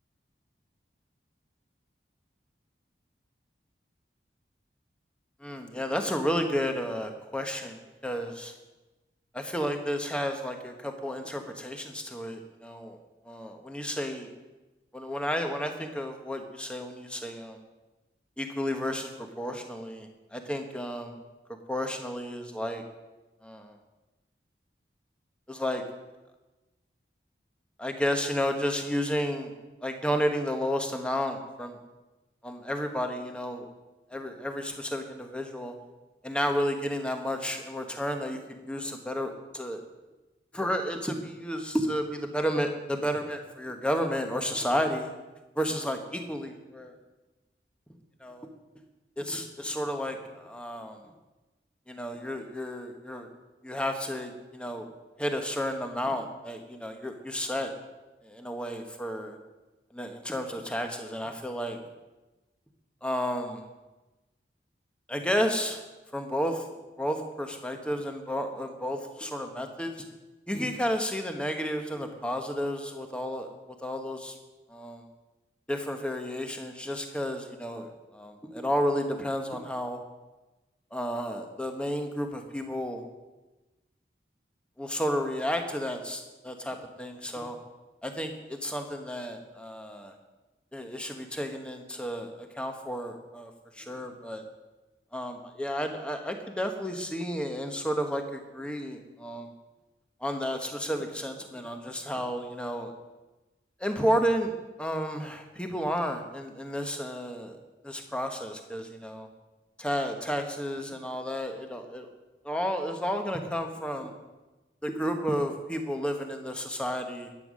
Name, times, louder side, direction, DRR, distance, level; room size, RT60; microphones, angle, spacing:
voice 1, 5.4-8.5 9.3-13.0 13.2-14.3 14.9-17.6 18.4-21.1 21.7-22.8 23.4-23.8 25.5-25.8 27.8-29.5 29.8-31.8 32.4-33.7 34.1-35.7 36.2-38.4 38.7-39.8 40.5-45.1 45.6-46.9 48.2-48.5 49.2-51.0 51.9-53.3 53.6-54.9 55.2-57.7 58.2-59.4 59.9-61.8 63.0-63.6 65.1-65.8 66.1-66.6 67.0-70.1 70.5-73.5 73.8-74.3 74.7-75.0 75.7-80.0 80.9-83.0 84.8-87.6 88.0-90.1 90.7-93.5 93.8-94.4 95.1-99.5 100.2-102.9 103.8-104.5 104.8-107.6 107.8-109.3 109.8-112.1 112.4-114.1 114.8-117.3, equal, 5° left, 5 dB, 1.2 m, -32 dB
12.0 x 9.2 x 6.4 m, 1.1 s
head